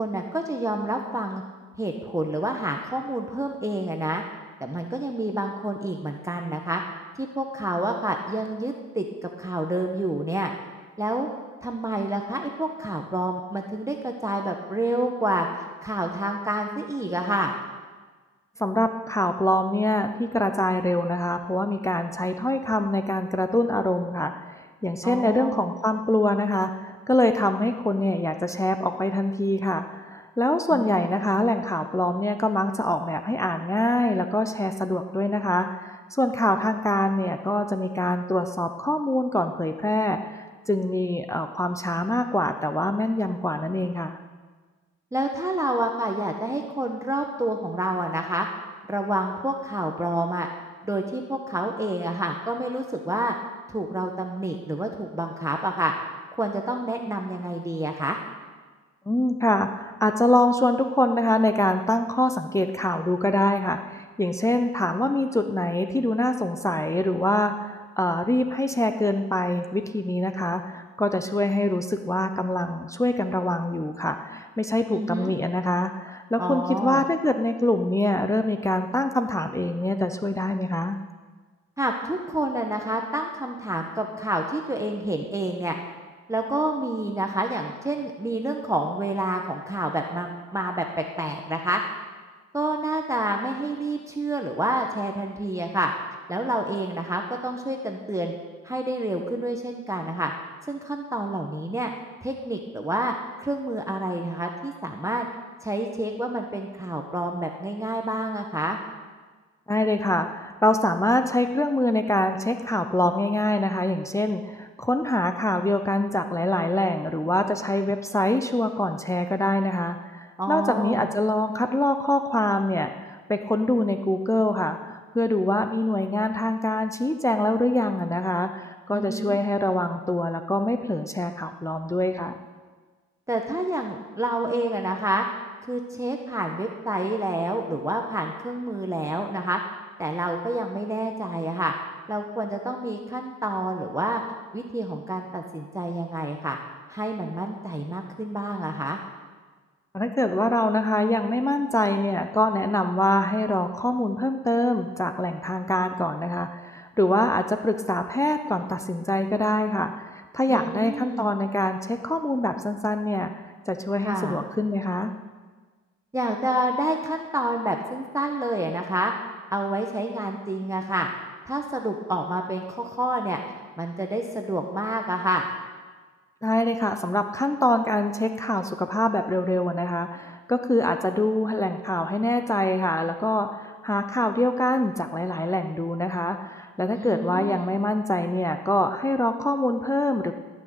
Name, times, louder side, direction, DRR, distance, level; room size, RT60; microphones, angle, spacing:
voice 1, 0.0-1.4 1.8-4.2 4.6-6.8 7.2-10.5 11.0-11.3 11.6-15.5 15.8-17.5 25.0-25.7 30.7-31.1 45.1-48.5 48.9-50.5 50.8-53.3 53.7-55.9 56.4-58.2 74.9-75.3 76.4-77.0 81.8-85.8 86.3-91.8 92.5-95.9 96.3-98.3 98.6-100.3 100.7-101.9 102.2-103.1 103.4-105.2 105.6-108.8 120.4-121.1 128.9-129.4 133.3-135.3 135.7-139.6 140.0-141.7 142.1-144.2 144.5-146.6 146.9-149.0 160.5-161.3 164.0-164.4 166.1-169.1 169.5-171.1 171.5-173.4 173.8-175.5 186.9-187.8, right 1 dB, 10° right, 3 dB, 1.3 m, -28 dB
voice 2, 18.6-44.2 59.1-81.0 109.7-132.4 149.9-165.1 176.4-190.3, left 1 dB, 10° left, 7 dB, 0.8 m, -24 dB
18.0 x 6.4 x 8.9 m, 1.4 s
cardioid pair, 90°, 30 cm